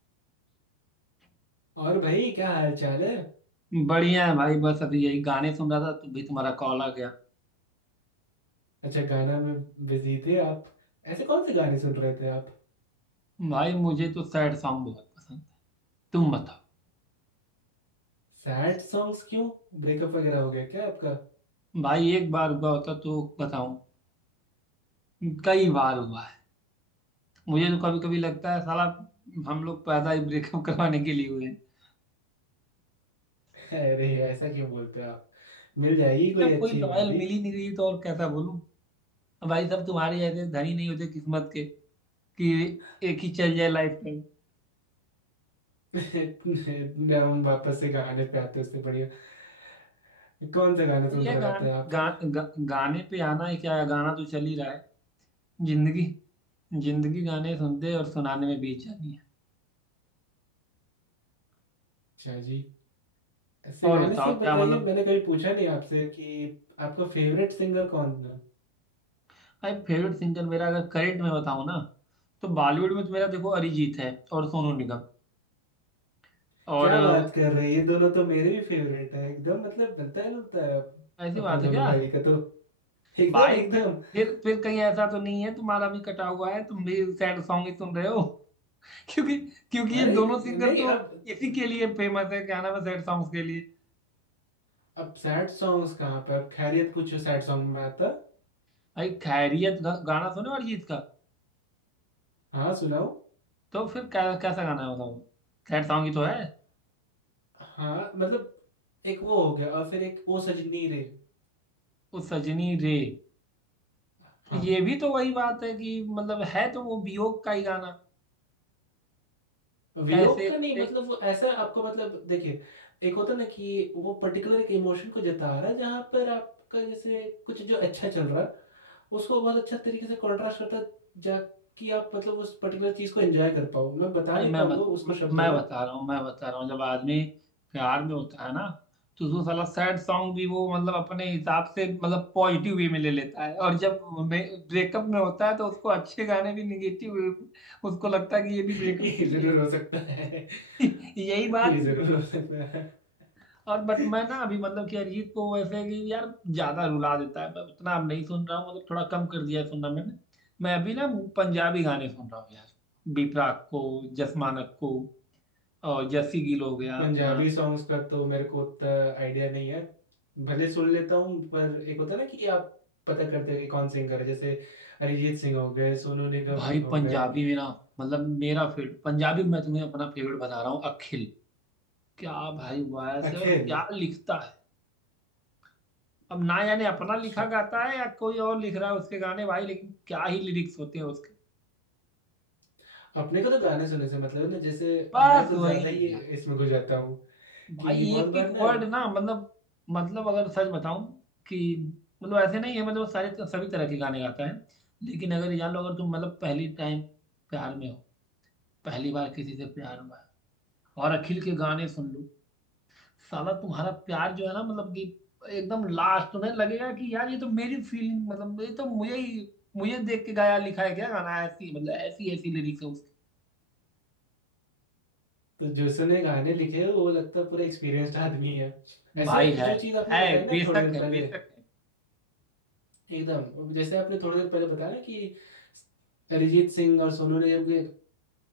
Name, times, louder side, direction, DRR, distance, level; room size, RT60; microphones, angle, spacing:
voice 1, 1.8-3.2 8.8-10.5 11.0-12.4 18.4-21.2 33.5-37.2 45.9-49.8 50.2-50.3 50.5-51.8 62.2-62.6 63.6-66.5 66.8-68.4 76.8-80.8 81.3-82.4 83.1-83.9 89.9-91.0 95.0-98.1 102.5-103.1 107.6-108.4 109.0-111.2 114.5-114.7 119.9-126.4 126.7-128.5 128.7-130.8 131.1-131.4 131.8-135.6 148.7-150.8 151.6-152.9 154.0-154.1 167.0-169.8 170.4-172.6 173.1-177.2 183.2-183.8 192.8-197.1 197.4-198.7 225.6-228.7 229.2-231.3 233.1-235.6 236.3-237.9, equal, 80° left, -1 dB, 1.0 m, -27 dB
voice 2, 3.7-7.1 13.4-15.0 15.3-15.4 16.1-16.6 21.7-23.8 25.2-26.4 27.5-29.0 29.3-31.6 36.3-38.6 39.4-41.7 42.4-44.2 51.1-54.8 55.6-56.1 56.7-59.2 63.8-64.8 69.6-71.9 72.4-75.0 76.7-77.2 81.2-82.0 83.3-83.8 84.1-88.3 88.8-91.0 91.3-93.6 99.0-101.0 103.7-105.2 105.7-106.5 112.1-113.2 114.5-117.9 120.1-120.5 120.8-120.9 134.3-135.0 135.3-137.3 137.7-138.7 139.2-149.5 150.8-152.0 153.7-160.2 160.6-162.6 163.1-165.1 165.8-167.4 176.5-181.3 182.2-184.5 186.3-191.2 195.1-196.2 197.7-199.4 199.9-201.2 201.5-202.0 202.2-204.6 205.0-207.1 207.5-208.0 208.8-210.2 211.0-212.2 213.3-215.1 215.4-219.5 219.7-223.0 229.1-229.8 230.1-231.2, right 1 dB, ahead, 2 dB, 0.6 m, -28 dB
2.7 x 2.5 x 2.9 m, 0.40 s
figure-of-eight pair, 90°, 0 cm